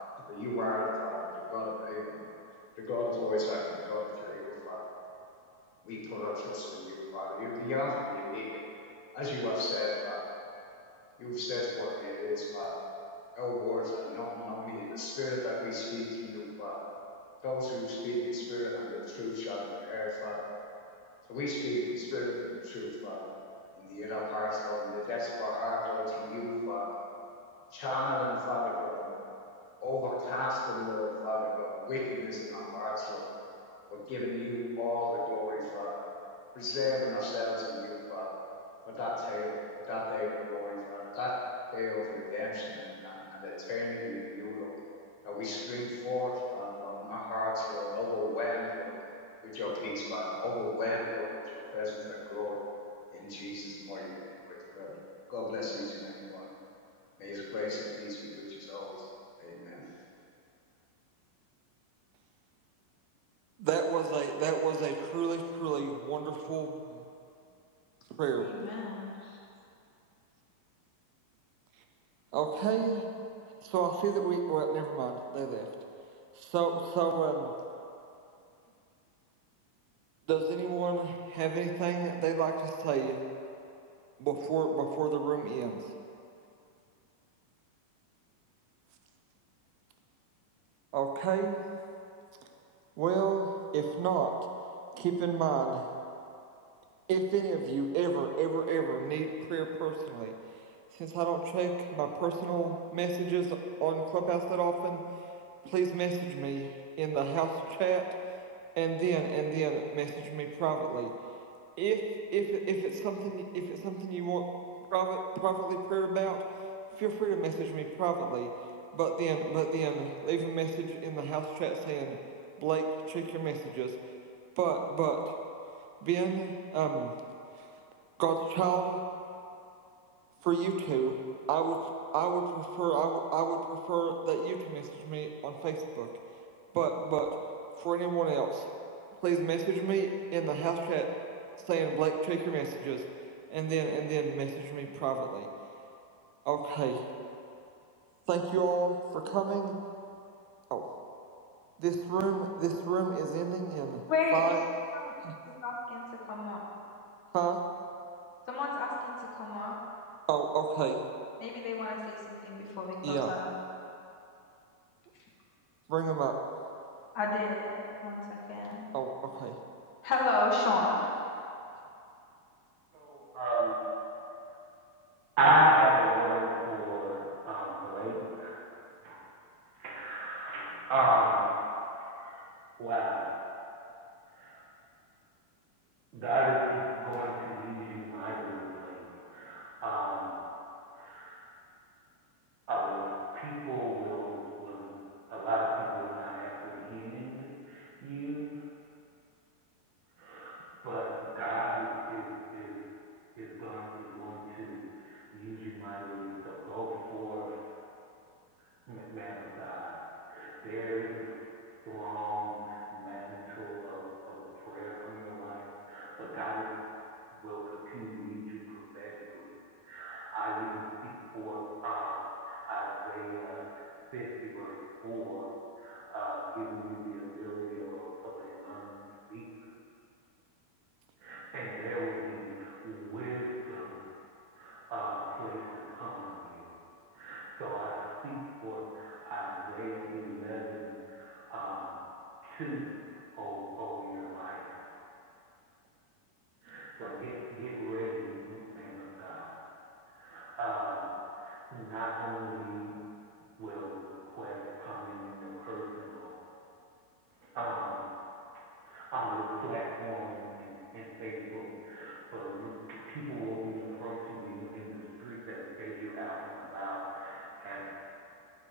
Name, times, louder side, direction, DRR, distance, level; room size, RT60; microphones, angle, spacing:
voice 1, 0.3-2.3 2.8-4.9 5.8-8.6 9.1-10.3 11.2-12.8 13.4-16.9 17.4-20.5 21.3-23.3 23.8-27.0 27.7-29.2 29.8-33.3 33.9-36.0 36.6-38.4 38.9-39.6 39.9-41.4 41.7-44.8 45.3-49.0 49.4-52.6 53.1-54.9 55.3-56.5 57.2-59.1 59.4-59.9, left 2 dB, 85° left, -4 dB, 3.3 m, -35 dB
voice 2, 63.6-67.0 68.2-68.5 72.3-73.0 73.6-75.7 76.4-77.5 80.3-83.2 84.2-85.8 90.9-91.6 93.0-94.3 94.9-95.9 97.1-100.3 100.9-105.0 105.7-106.7 107.0-108.1 108.8-111.1 111.8-112.0 112.3-114.4 114.9-116.4 116.9-118.5 118.9-122.2 122.6-123.9 124.6-125.3 126.0-127.1 128.2-129.0 130.4-131.2 131.5-136.1 136.7-137.3 137.8-138.7 139.2-141.1 141.7-143.0 143.5-145.5 146.5-147.0 148.3-149.7 150.7-150.9 151.8-154.0 154.3-154.6 155.2-155.3 157.3-157.6 160.3-161.0 163.0-163.3 165.9-166.3 168.9-169.6, right 7 dB, 80° right, 5 dB, 2.3 m, -31 dB
voice 3, 68.4-69.4 154.1-154.4 154.9-155.1 155.6-156.7 158.5-159.8 161.4-163.5 167.1-168.8 170.0-171.0, left 3 dB, 70° left, -3 dB, 2.2 m, -32 dB
voice 4, 172.9-173.8 175.4-178.6 179.0-179.2 179.8-181.6 182.2-182.5 182.8-183.3 184.3-184.6 186.1-190.4 191.0-191.4 192.7-195.0 195.3-198.6 200.2-202.8 203.4-207.7 208.9-211.4 211.9-216.8 217.4-219.5 219.9-225.5 225.8-228.9 229.3-229.7 231.2-234.0 234.6-236.7 237.2-242.0 242.4-245.0 246.6-249.6 250.2-251.1 251.4-252.9 253.6-256.4 257.5-258.1 258.5-268.0, right 1 dB, 65° right, -3 dB, 2.3 m, -35 dB
10.0 x 7.8 x 3.3 m, 2.6 s
omnidirectional pair, 4.2 m